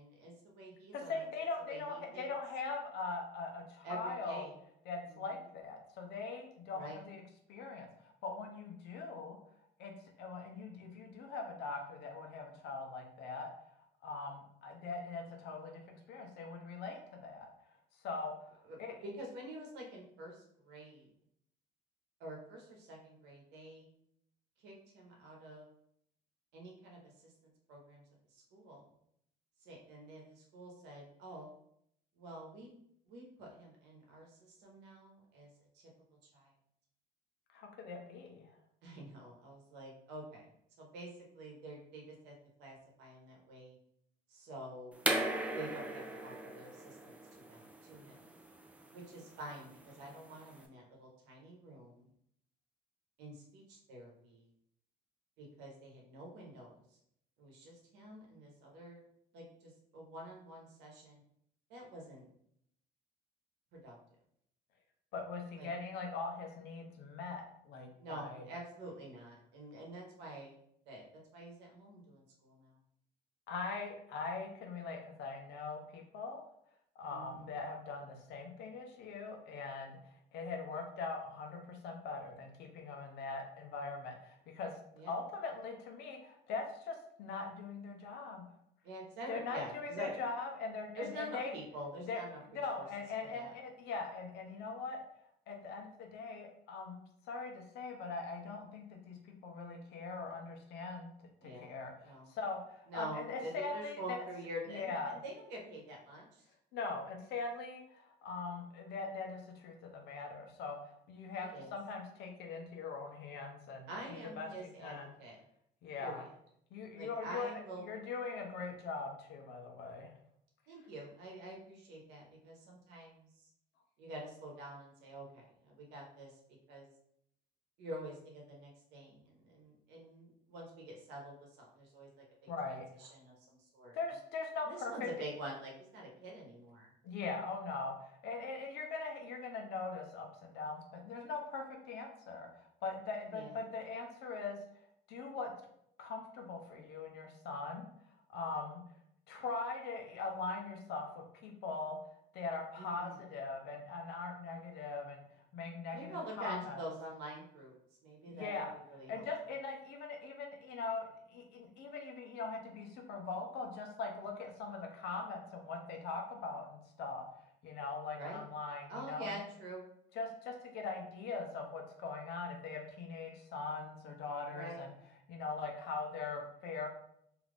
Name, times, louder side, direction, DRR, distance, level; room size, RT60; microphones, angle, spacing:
voice 1, 0.0-1.2 1.7-2.3 3.8-4.5 5.1-5.4 6.7-7.0 18.6-21.1 22.2-23.9 24.6-25.7 26.5-28.0 28.3-28.8 29.6-31.5 32.2-32.7 33.1-35.5 35.7-35.8 36.3-36.5 38.8-40.5 40.8-41.1 41.3-42.3 42.6-43.8 44.3-45.0 45.5-47.1 47.5-48.2 48.9-52.1 53.2-54.5 55.4-56.8 57.4-59.0 59.3-61.2 61.7-62.2 63.7-63.9 65.6-65.7 68.0-70.6 70.9-71.0 71.3-72.8 77.1-77.5 84.9-85.2 88.8-90.2 91.0-92.9 93.3-93.5 101.4-102.3 102.9-106.4 111.4-111.7 113.9-115.4 116.0-116.3 116.9-117.8 120.7-123.5 124.0-126.3 126.7-126.9 127.8-132.1 132.4-132.5 133.0-134.0 134.6-136.9 143.3-143.6 152.8-153.2 155.9-157.7 158.0-159.2 168.2-168.4 168.9-169.9 170.7-170.9 174.5-174.8, right 1 dB, 90° right, -1 dB, 1.0 m, -47 dB
voice 2, 0.9-4.5 4.9-7.2 7.5-9.4 9.8-9.9 10.2-13.5 14.0-17.5 18.0-18.3 18.8-19.0 37.5-38.5 65.1-68.5 73.5-76.4 77.0-80.0 80.3-84.7 85.1-88.4 89.3-91.5 92.0-92.2 92.5-95.0 95.5-99.2 99.4-101.1 101.6-104.2 104.7-105.2 106.7-110.8 111.1-114.5 114.8-115.1 115.8-116.2 116.7-117.6 117.9-120.1 132.5-133.1 133.9-135.1 137.0-144.6 145.1-145.5 146.0-147.8 148.3-148.8 149.3-152.0 152.3-155.2 155.5-156.8 158.2-158.8 159.1-167.3 167.6-169.4 170.2-174.9 175.3-176.9, left 4 dB, 80° left, 3 dB, 0.7 m, -41 dB
sound 1, 45.0-50.6, right 1 dB, 10° right, 0.4 m, -38 dB
2.8 x 2.5 x 3.4 m, 0.71 s
cardioid pair, 110°, 17 cm